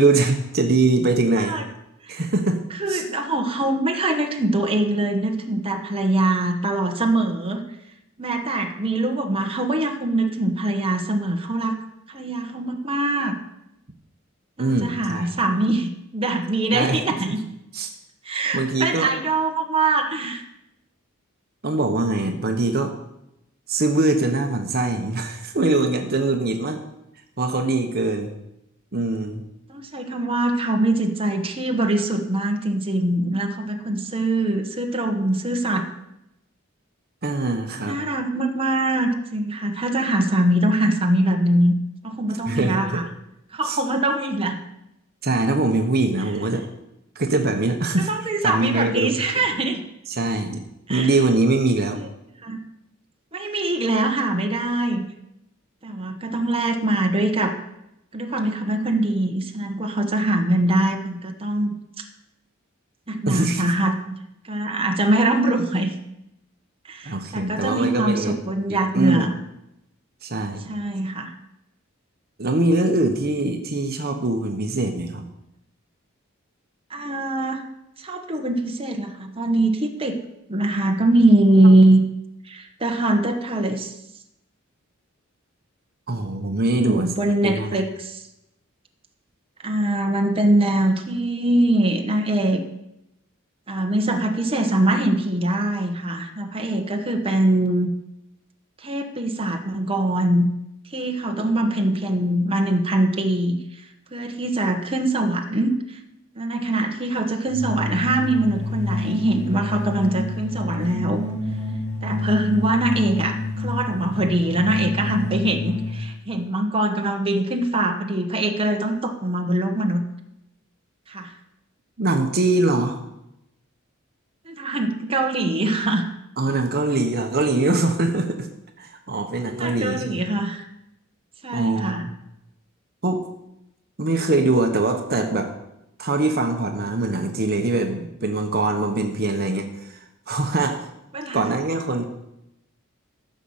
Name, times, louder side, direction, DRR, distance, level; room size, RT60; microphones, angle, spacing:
voice 1, 0.0-1.6 2.1-2.6 2.9-3.0 14.6-15.3 16.7-17.3 17.7-17.9 18.5-19.1 21.6-22.9 23.7-26.8 27.4-28.3 28.9-29.4 37.2-38.0 42.5-42.8 43.7-43.8 45.2-46.7 47.1-48.1 48.4-49.2 50.1-50.6 50.9-52.0 63.3-63.6 67.0-68.4 68.9-69.3 70.2-70.6 72.4-75.2 86.1-87.1 87.4-87.8 122.0-123.0 126.4-128.5 128.8-130.3 131.5-132.1 133.0-133.2 134.0-135.5 136.0-140.8 141.3-142.0, right 2 dB, 50° right, 5 dB, 1.1 m, -22 dB
voice 2, 2.7-7.6 8.2-11.8 12.1-13.4 14.6-17.5 18.2-20.4 29.7-35.9 37.7-41.7 42.0-43.0 43.5-44.6 48.0-49.8 50.9-51.1 52.0-52.1 52.4-52.6 53.3-55.0 55.8-57.5 58.1-61.7 63.1-64.2 64.4-65.9 66.9-69.3 70.7-71.3 76.9-77.6 78.0-80.2 80.5-82.0 82.4-83.9 86.7-88.2 89.6-92.6 93.7-97.9 98.8-100.5 100.9-103.8 104.1-106.0 106.3-111.2 112.0-120.0 121.1-121.3 124.4-126.1 129.5-130.7 131.4-132.1 141.1-141.4, right 1 dB, 25° right, 3 dB, 1.2 m, -22 dB
sound 1, 107.5-116.1, left 2 dB, 15° left, 4.3 m, -28 dB
14.5 x 6.4 x 7.2 m, 0.86 s
head